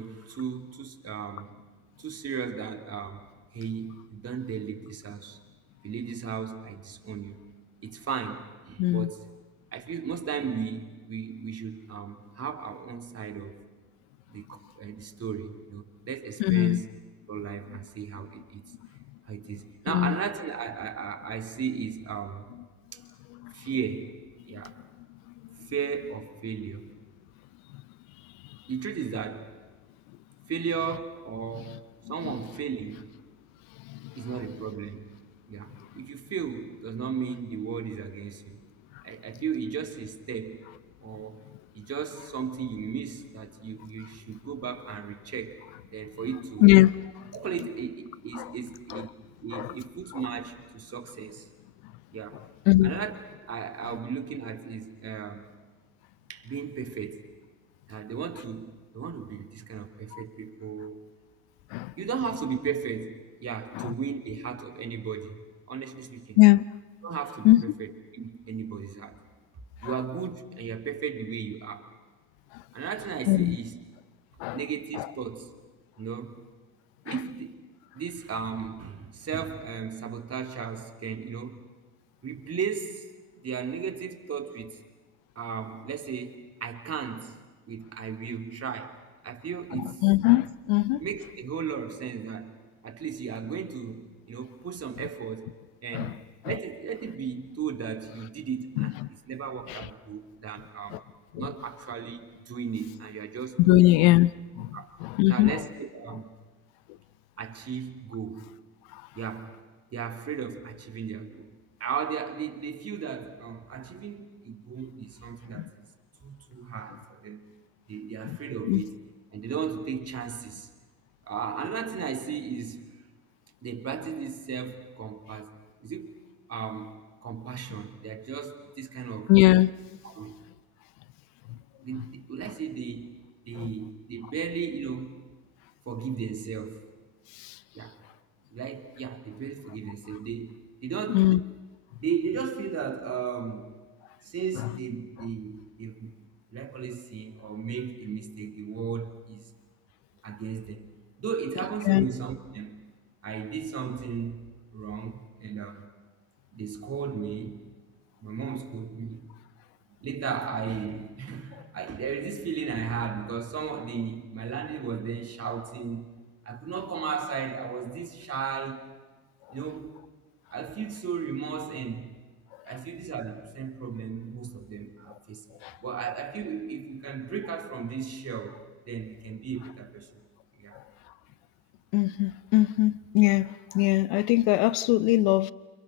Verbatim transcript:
too too um too serious that um hey, don't dare leave this house. If you leave this house, I disown you. It's fine, Mm. but I feel most time we we we should um have our own side of the co- uh, the story. You know, let's experience Mm. your life and see how it is. How it is. Now, Mm. another thing I I, I I see is um fear. Yeah, fear of failure. The truth is that failure or someone failing is not a problem. Yeah, if you fail, does not mean the world is against you. I, I feel it's just a step, or it's just something you miss that you you should go back and recheck. Then for it to, Yeah. I call it a, is is a, a, a footmarch to success. Yeah. Mm. Another I I'll be looking at is um being perfect. Uh, they want to they want to be this kind of perfect people. You don't have to be perfect, yeah, to win the heart of anybody. Honestly speaking, Yeah. you don't have to be perfect to win anybody's heart. You are good and you are perfect the way you are. Another thing I see is negative thoughts. You know, if the, this um self um, sabotagers can, you know, replace their negative thought with um let's say I can't with I will try. I feel it's it Mm-hmm. Mm-hmm. makes a whole lot of sense that at least you are going to, you know, put some effort, and let it let it be told that you did it and it's never worked out good than um not actually doing it and you are just Doing it. Yeah. hoping. Now let's say um achieve goal. Yeah, they are afraid of achieving their goal. Or they, are- they, they feel that um, achieving a goal is something that is too too hard for them. They, they are afraid of it and they don't want to take chances. Uh, another thing I see is they practice this self compass. Is it um compassion? They are just this kind of Yeah. um, they, they, would I say they they they barely, you know, forgive themselves. Yeah, like yeah, they barely forgive themselves. They they don't Mm. they, they just feel that um since they they they likely sin or make a mistake, the world is against them. Though it happened to Yeah. me something, I did something wrong and um, they scolded me. My mom scolded me. Later, I, I there is this feeling I had because some of the my landlady was then shouting. I could not come outside. I was this shy, you know. I feel so remorse, and I feel these are the same problem most of them are facing. But I, I feel if, if you can break out from this shell, then you can be a better person. Yeah. Yeah. Yeah. I think I absolutely love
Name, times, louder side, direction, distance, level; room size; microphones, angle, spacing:
voice 1, 0.0-1.5 2.0-3.2 3.5-5.4 5.8-7.4 7.8-9.2 9.7-13.6 14.3-16.9 17.3-18.7 19.3-22.5 22.9-23.0 23.5-24.1 24.5-24.8 25.6-26.9 28.7-29.5 30.5-31.8 32.1-33.1 34.2-35.1 35.5-38.6 39.0-40.7 41.0-41.4 41.7-46.7 47.3-49.1 49.4-51.5 52.1-52.4 52.8-53.2 53.5-55.5 56.3-57.2 57.9-61.0 62.0-65.4 65.7-66.4 67.0-69.2 69.8-71.9 72.7-73.8 74.5-75.5 76.0-76.4 77.0-77.6 77.9-81.7 82.2-83.1 83.4-84.8 85.3-87.4 87.7-89.0 89.2-90.0 91.0-92.6 92.8-95.5 95.8-98.9 99.3-101.0 101.3-104.1 104.7-104.9 105.3-106.3 107.4-108.5 109.1-109.6 109.9-111.5 111.8-115.9 116.2-117.5 117.9-118.9 119.3-120.7 121.3-122.8 123.6-125.5 125.8-126.2 126.5-127.0 127.2-129.3 130.1-130.4 131.8-133.1 133.5-135.2 135.8-136.8 137.7-138.0 138.5-141.4 142.0-143.8 144.2-149.5 150.2-150.9 151.2-152.8 153.2-154.4 154.7-155.9 156.5-157.6 158.2-159.3 159.9-166.1 166.4-168.8 169.5-170.0 170.5-172.2 172.6-175.4 175.8-180.2 180.6-180.8, right 7 dB, 40° right, 3.4 m, -35 dB
voice 2, 8.8-9.1 16.4-16.8 19.9-20.2 23.3-23.5 24.6-24.7 25.4-25.6 27.7-27.8 28.4-28.6 32.1-32.3 33.8-34.3 38.9-39.0 44.0-44.1 46.6-47.3 48.3-48.5 48.9-49.0 49.5-49.8 50.1-50.2 52.3-52.4 52.7-52.9 60.1-60.2 61.7-61.9 63.7-63.9 66.4-66.6 67.4-67.6 69.8-69.9 72.5-72.6 73.3-73.6 74.4-74.6 74.9-75.1 77.1-77.2 89.7-91.0 95.9-96.2 96.4-96.6 98.8-98.9 99.7-99.9 100.9-101.0 101.3-101.5 103.6-105.6 108.9-109.1 115.5-115.7 118.2-118.4 118.6-118.8 129.3-129.7 131.5-131.6 133.6-133.7 137.3-137.6 141.1-141.4 151.8-152.1 172.7-172.8 175.6-175.8 180.7-180.8 181.9-185.5, left 18 dB, 70° left, 0.7 m, -22 dB
29.5 x 27.0 x 6.5 m
hypercardioid pair, 70°, 38 cm